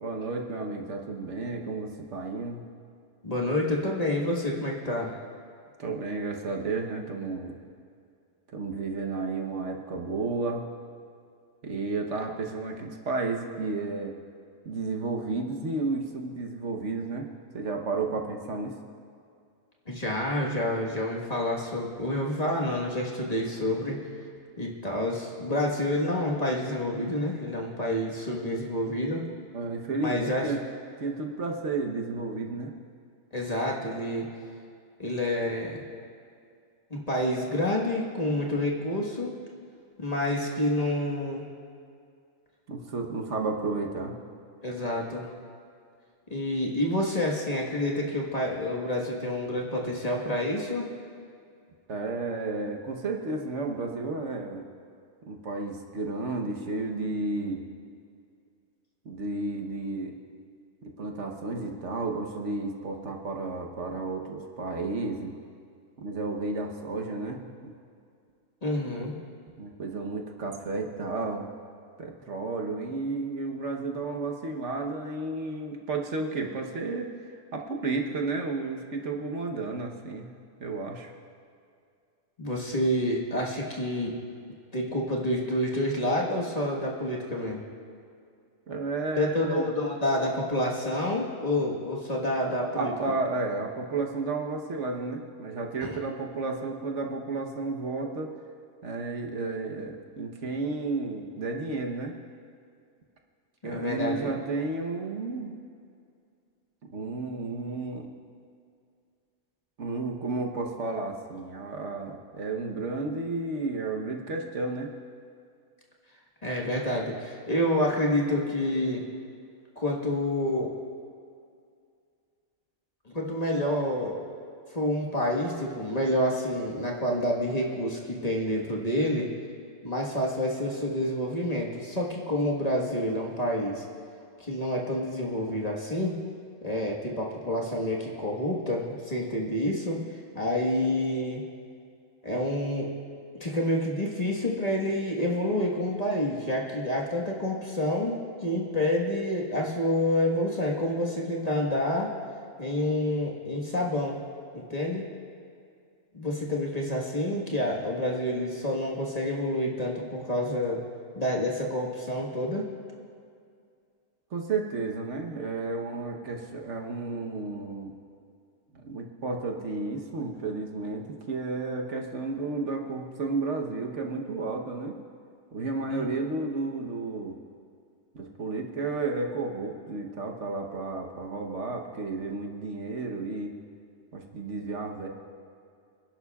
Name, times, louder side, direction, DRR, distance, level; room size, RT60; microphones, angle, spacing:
voice 1, 0.0-2.6 5.8-7.6 8.5-10.6 11.6-14.2 14.6-17.3 17.5-18.7 22.0-22.1 29.5-30.6 31.0-32.7 42.7-44.2 51.9-54.7 55.3-57.6 59.0-60.1 60.8-65.4 66.0-67.7 68.8-68.9 69.6-71.5 72.0-80.3 80.6-81.1 88.7-89.7 92.8-98.3 98.8-102.1 103.6-105.5 106.9-108.1 109.8-114.9 164.3-167.9 168.8-175.0 175.5-177.4 178.1-183.5 184.1-185.1, right 3 dB, 65° right, 1 dB, 1.3 m, -32 dB
voice 2, 3.2-5.1 19.9-24.0 24.6-29.3 30.0-30.5 33.3-34.3 35.0-35.8 36.9-39.3 40.0-41.4 44.6-45.3 46.3-50.9 68.6-69.1 82.4-84.2 84.7-87.6 89.2-92.9 95.8-96.0 103.6-104.3 116.4-119.0 119.8-120.7 123.0-124.2 124.7-129.3 129.8-133.8 134.4-136.2 136.6-140.0 140.3-141.4 142.2-142.9 143.4-152.1 152.6-154.2 154.5-155.0 156.1-160.8 161.1-162.7 175.9-176.0, left 1 dB, 30° left, -2 dB, 1.5 m, -28 dB
27.0 x 11.0 x 2.4 m, 2.3 s
omnidirectional pair, 1.4 m